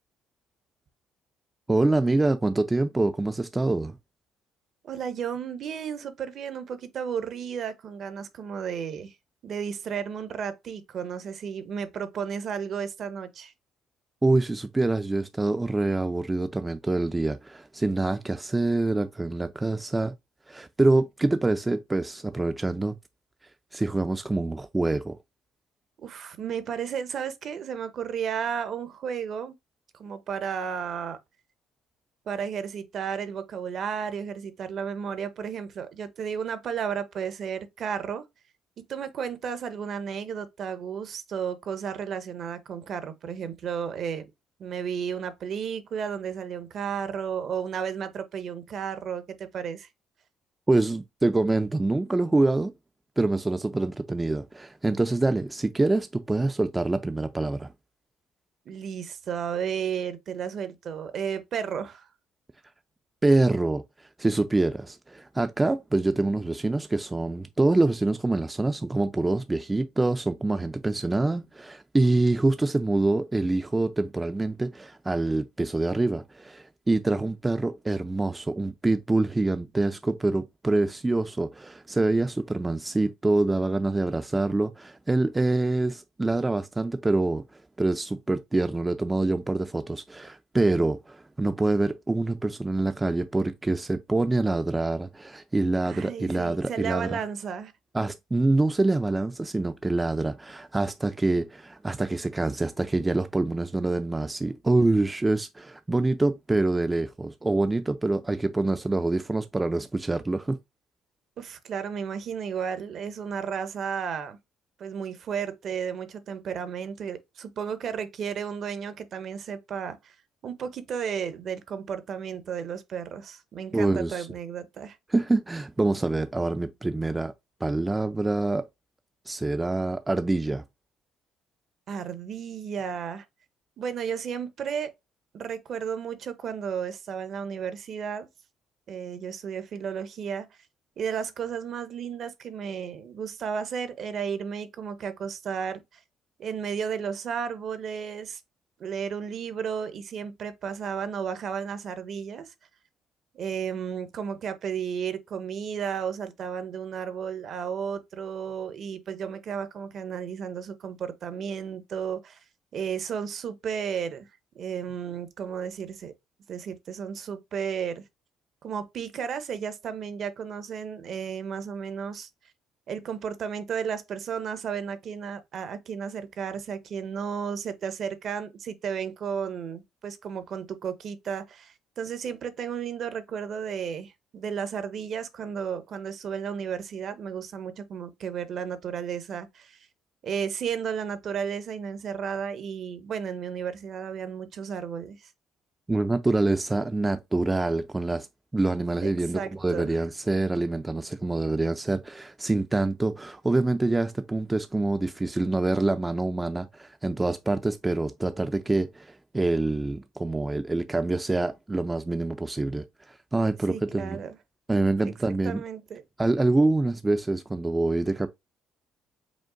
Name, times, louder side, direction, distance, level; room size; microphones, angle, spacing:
voice 1, 1.7-4.0 14.2-20.1 20.5-23.0 23.7-25.2 50.7-52.7 53.2-57.7 63.2-63.8 64.2-87.4 87.8-97.2 97.9-110.6 123.7-124.3 125.1-127.3 127.6-128.6 129.3-130.6 195.9-198.3 198.5-212.9 213.3-214.2 214.7-215.6 216.2-218.3, right 2 dB, 15° right, 0.4 m, -25 dB
voice 2, 4.8-9.2 9.4-13.5 26.0-29.5 30.0-31.2 32.3-38.3 38.9-44.3 44.6-49.9 58.7-62.1 95.8-97.7 111.4-114.4 114.8-120.1 120.4-125.0 131.9-133.2 133.8-134.9 135.3-138.3 138.9-140.5 141.0-145.8 146.4-148.4 148.8-152.5 153.3-162.4 162.7-164.3 164.5-166.1 166.5-168.0 168.6-172.3 172.9-189.8 190.2-195.3 199.0-200.0 213.7-214.4 215.4-216.0, right 7 dB, 55° right, 0.8 m, -33 dB
5.1 x 2.1 x 3.8 m
cardioid pair, 95°, 0 cm